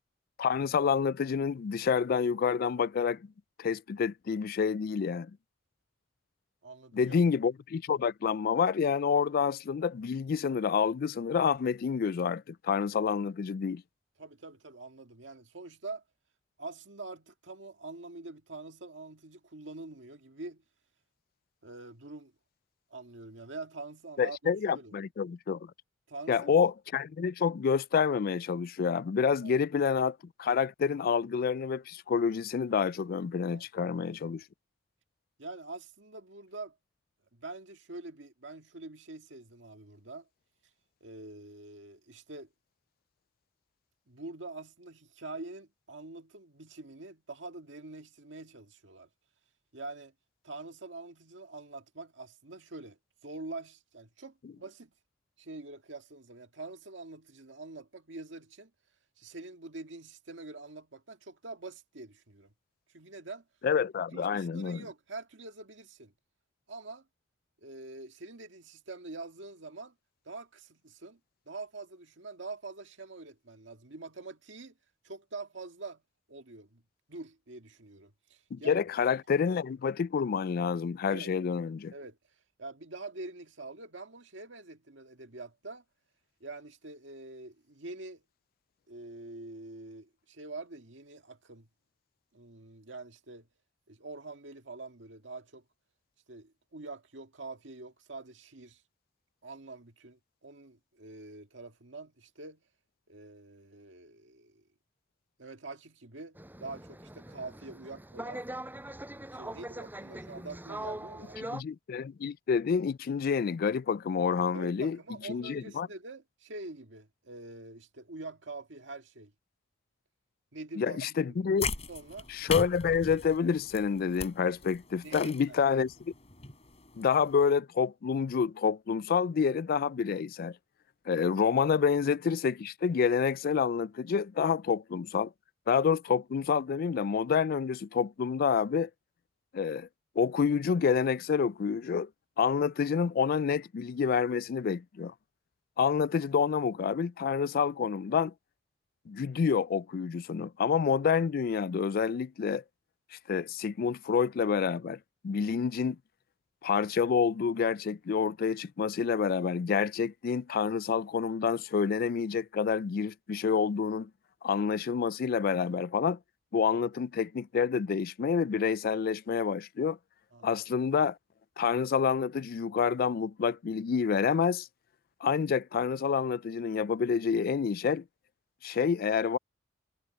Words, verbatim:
tanrısal anlatıcının dışarıdan yukarıdan bakarak tespit ettiği bir şey değil yani. Anladım Dediğin yani. gibi orada iç odaklanma var. Yani orada aslında bilgi sınırı, algı sınırı Ahmet İngöz'ü artık. Tanrısal anlatıcı değil. Tabii tabii tabii anladım. Yani sonuçta aslında artık tam o anlamıyla bir tanrısal anlatıcı kullanılmıyor gibi e, durum anlıyorum ya. Veya tanrısal Ve şey yapmaya çalışıyorlar. Tanrısal... Ya o kendini çok göstermemeye çalışıyor abi. Biraz geri plana atıp karakterin algılarını ve psikolojisini daha çok ön plana çıkarmaya çalışıyor. Yani aslında burada bence şöyle bir ben şöyle bir şey sezdim abi burada. Ee, işte burada aslında hikayenin anlatım biçimini daha da derinleştirmeye çalışıyorlar. Yani tanrısal anlatıcını anlatmak aslında şöyle zorlaş yani çok basit şeye göre kıyasladığınız zaman yani tanrısal anlatıcını anlatmak bir yazar için işte senin bu dediğin sisteme göre anlatmaktan çok daha basit diye düşünüyorum. Çünkü neden? Evet abi hiçbir aynen öyle. Yok. Her türlü yazabilirsin. Ama e, senin dediğin sistemde yazdığın zaman daha kısıtlısın. Daha fazla düşünmen, daha fazla şema üretmen lazım. Bir matematiği çok daha fazla oluyor. Dur diye düşünüyorum. Yani, bir kere karakterinle empati kurman lazım her evet, şeyden önce. Evet. Yani bir daha derinlik sağlıyor. Ben bunu şeye benzettim biraz edebiyatta. Yani işte e, yeni e, şey vardı ya, yeni akım. Hmm, yani işte Orhan Veli falan böyle daha çok işte uyak yok, kafiye yok. Sadece şiir, anlam bütün. Onun e, tarafından işte e, Mehmet Akif gibi daha çok işte kafiye, uyak. İkinci, ilk dediğin ikinci yeni garip akımı Orhan Veli. Akımı, ikinci yeni var. De şey gibi e, işte uyak, kafiye her şey. Nedir ya işte biri şöyle benzetebilir senin dediğin perspektiften. Nedir? Bir tanesi daha böyle toplumcu, toplumsal, diğeri daha bireysel. E, romana benzetirsek işte geleneksel anlatıcı daha toplumsal. Daha doğrusu toplumsal demeyeyim de modern öncesi toplumda abi e, okuyucu, geleneksel okuyucu anlatıcının ona net bilgi vermesini bekliyor. Anlatıcı da ona mukabil tanrısal konumdan güdüyor okuyucusunu. Ama modern dünyada özellikle işte Sigmund Freud'la beraber bilincin parçalı olduğu gerçekliği ortaya çıkmasıyla beraber gerçekliğin tanrısal konumdan söylenemeyecek kadar girift bir şey olduğunun anlaşılmasıyla beraber falan bu anlatım teknikleri de değişmeye ve bireyselleşmeye başlıyor. Aslında tanrısal anlatıcı yukarıdan mutlak bilgiyi veremez. Ancak tanrısal anlatıcının yapabileceği en iyi şey şey eğer var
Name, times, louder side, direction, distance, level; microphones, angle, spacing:
voice 1, 0.4-3.3 3.6-5.3 6.9-13.8 24.2-25.7 26.3-34.4 63.6-64.8 78.5-81.9 111.5-115.0 115.3-115.9 120.8-121.7 122.3-126.1 127.0-130.5 131.1-135.3 135.7-138.9 139.5-139.9 140.2-142.1 142.4-145.1 145.8-148.3 149.1-152.6 153.3-155.0 155.2-156.0 156.6-164.1 164.4-166.2 166.5-170.0 170.4-171.2 171.6-174.7 175.2-178.0 178.6-179.4, left 6 dB, 50° left, 0.3 m, -28 dB
voice 2, 6.6-7.2 14.2-16.0 16.6-20.6 21.6-22.3 22.9-25.0 26.1-26.5 29.4-29.6 33.5-34.4 35.4-36.8 37.3-40.3 41.0-42.5 44.1-49.1 49.7-50.1 50.4-54.9 55.4-58.7 59.2-62.5 62.9-63.4 64.1-66.1 66.7-67.1 67.6-69.9 70.3-71.2 71.5-74.8 75.0-76.0 76.3-76.8 77.1-78.8 81.1-81.3 81.9-82.2 82.6-85.8 86.4-88.2 88.9-91.7 92.3-93.5 93.9-95.6 96.3-98.8 99.4-102.6 103.1-104.6 105.4-108.5 109.3-111.4 114.3-119.3 120.5-121.1 121.4-121.5 121.9-122.3 125.0-125.6 170.3-170.6, right 3 dB, 75° right, 1.9 m, -45 dB
sound 1, 106.4-111.6, right 1 dB, 10° right, 6.3 m, -42 dB
sound 2, 121.6-127.5, left 4 dB, 35° left, 4.9 m, -40 dB
head